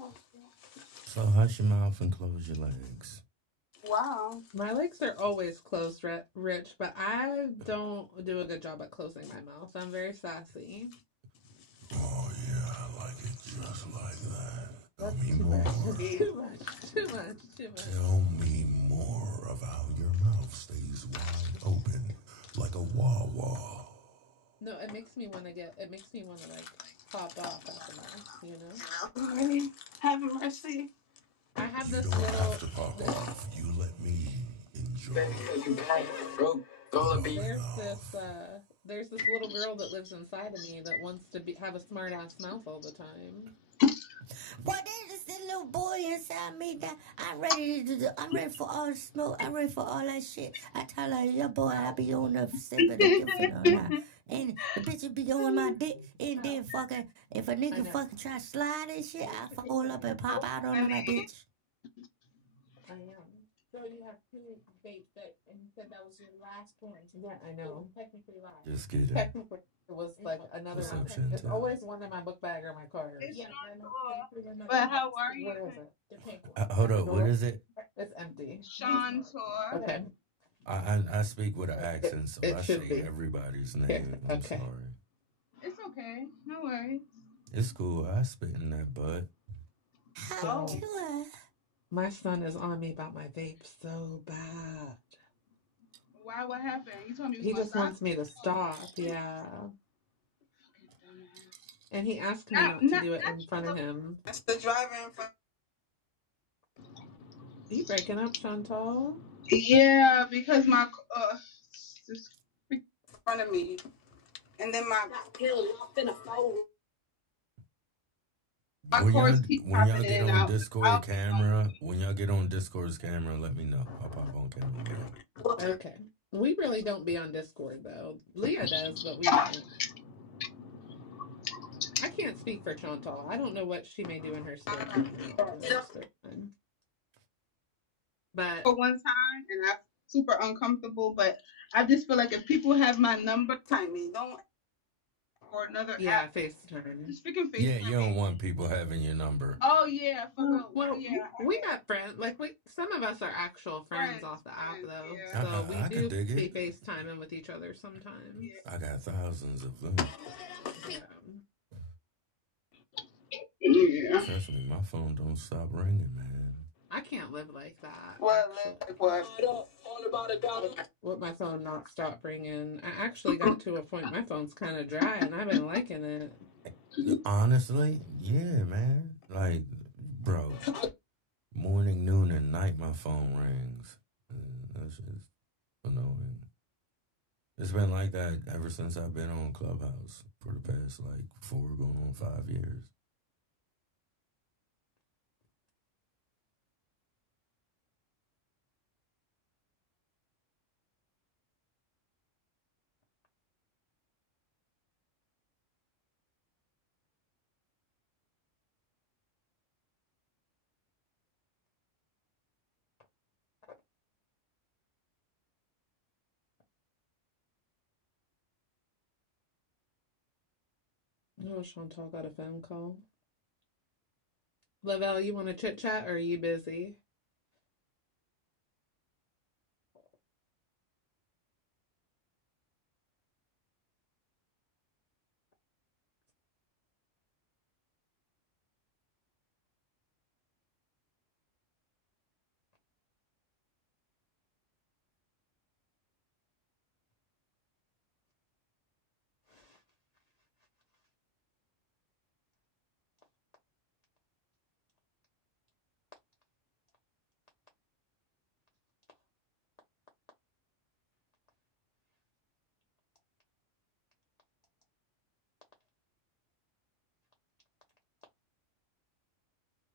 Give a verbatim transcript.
So hush your mouth and close your legs. Wow. My legs are always closed, Rich, but I don't do a good job at closing my mouth. I'm very sassy. Oh, yeah, I like it just like that. Tell me more. Too much, too much, too much. Tell me more of how your mouth stays wide open like a wah-wah. No, it makes me want to get, it makes me want to, like, pop off at the mouth, you know? Really? Have mercy. I have you this don't little... have to pop off. You let me enjoy. You got it, bro. There's this, uh, there's this little girl that lives inside of me that wants to be have a smart ass mouth all the time. Well, there's this little boy inside me that I'm ready to do. The, I'm ready for all the smoke. I'm ready for all that shit. I tell her, your boy, I be on the sipping and giving on that. And the bitch would be on my dick, and then fucking, if a nigga fucking try to slide and shit, I fuck all up and pop out on my bitch. I know. So you have two dates that, and you said that was your last one. Yeah, I know. Technically last. Just kidding. Technically, it was like another one. It's always one in my book bag or my car. Yeah, I know. But how are you? What is it? Uh, hold on. What is it? It's empty. Sean Tor. Okay. I, I I speak with an accent, so it, it I say be. everybody's name. I'm okay. sorry. It's okay. No worries. It's cool. I spit in that butt. How so, oh. My son is on me about my vape so bad. Why? What happened? You told me you was he just stop? wants me to stop. Yeah. And he asked me not, not to not, do it in front of him. That's the driver in front. Are you breaking up, Chantal? Yeah, because my uh, just in front of me, and then my my when y'all, when y'all get on Discord camera, when y'all get on Discord's camera, let me know. I'll pop on camera again. Okay. We really don't be on Discord though. Leah does, but we don't. I can't speak for Chantal. I don't know what she may do in her spare time. But for one time, and I'm super uncomfortable, but I just feel like if people have my number, time me, don't or another yeah, app. FaceTime. Just freaking FaceTime. Yeah, you don't want people having your number. Oh yeah, for well, yeah. We got friends. Like we, some of us are actual friends, friends off the app though, yeah. so I, I, we I do be it. FaceTiming with each other sometimes. Yeah. I got thousands of them. Yeah. Yeah. Trust me, my phone don't stop ringing, man. I can't live like that. What? What? With my phone not stop ringing. I actually got to a point my phone's kind of dry, and I've been liking it. Honestly, yeah, man. Like, bro, morning, noon, and night, my phone rings. That's just annoying. It's been like that ever since I've been on Clubhouse for the past like four, going on five years. Oh, Chantal got a phone call. Lavelle, you want to chit chat or are you busy?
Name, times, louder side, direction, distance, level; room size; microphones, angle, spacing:
voice 1, 0.0-1.2 3.8-4.4 14.1-14.2 15.5-16.2 16.8-17.0 21.1-21.5 24.9-25.0 25.3-25.4 26.4-26.9 27.4-28.4 28.7-30.9 31.6-31.7 32.1-32.7 33.1-33.3 35.1-37.4 39.2-39.9 40.6-40.7 42.8-42.9 43.8-44.2 49.4-49.5 52.8-54.0 54.6-54.8 55.4-55.7 56.7-56.8 60.3-60.4 60.7-61.2 62.0-62.1 73.2-74.3 74.7-75.8 78.6-79.8 85.6-87.3 90.4-90.8 96.2-97.5 97.7-97.9 99.0-99.2 101.0-101.5 102.5-103.3 104.3-105.3 106.8-108.1 109.4-112.3 113.3-113.9 114.6-116.7 118.9-120.5 120.8-121.0 121.3-121.4 123.9-124.3 124.6-125.8 128.7-132.1 133.2-133.6 134.0-135.8 138.6-139.7 140.1-144.4 145.4-146.2 147.1-148.1 149.6-151.6 153.9-154.2 154.6-155.4 158.4-158.6 160.0-161.0 162.9-163.1 163.3-164.5 168.2-168.7 169.0-170.9 173.4-173.5 176.9-177.2 180.6-180.9, left 7 dB, 55° left, 0.7 m, -30 dB
voice 2, 1.1-3.2 11.9-16.1 17.8-24.2 31.8-35.4 37.0-38.2 44.3-53.9 54.3-61.4 68.6-69.3 70.7-71.6 76.2-77.6 80.7-84.9 87.5-89.2 90.1-91.5 101.3-101.8 118.8-125.2 147.6-149.6 155.3-156.7 158.6-160.1 161.7-161.8 164.3-166.7 177.0-180.7 181.5-184.0 184.3-185.2 185.8-186.4 187.6-192.8, right 2 dB, 65° right, 0.7 m, -32 dB
voice 3, 4.5-10.9 15.0-15.1 15.4-18.0 24.6-26.6 27.1-28.8 31.6-32.6 32.9-33.1 37.4-43.5 51.7-51.9 56.4-56.6 57.7-57.9 59.2-59.9 62.8-63.4 63.7-64.6 64.8-68.6 69.1-69.6 69.9-74.8 75.4-75.9 76.2-76.6 76.8-77.3 78.0-79.2 79.7-80.1 81.8-82.1 82.4-83.1 83.9-84.7 90.4-90.8 91.9-94.9 97.4-99.7 101.9-104.2 107.7-109.2 125.6-125.7 126.0-129.6 132.0-136.5 138.3-138.7 146.0-147.1 150.7-151.0 151.4-156.1 156.4-158.5 160.8-161.4 166.9-168.7 171.0-176.3 221.4-223.0 224.8-226.9 249.5-249.8, left 4 dB, 85° left, 0.3 m, -36 dB
2.2 x 2.0 x 2.9 m
omnidirectional pair, 1.3 m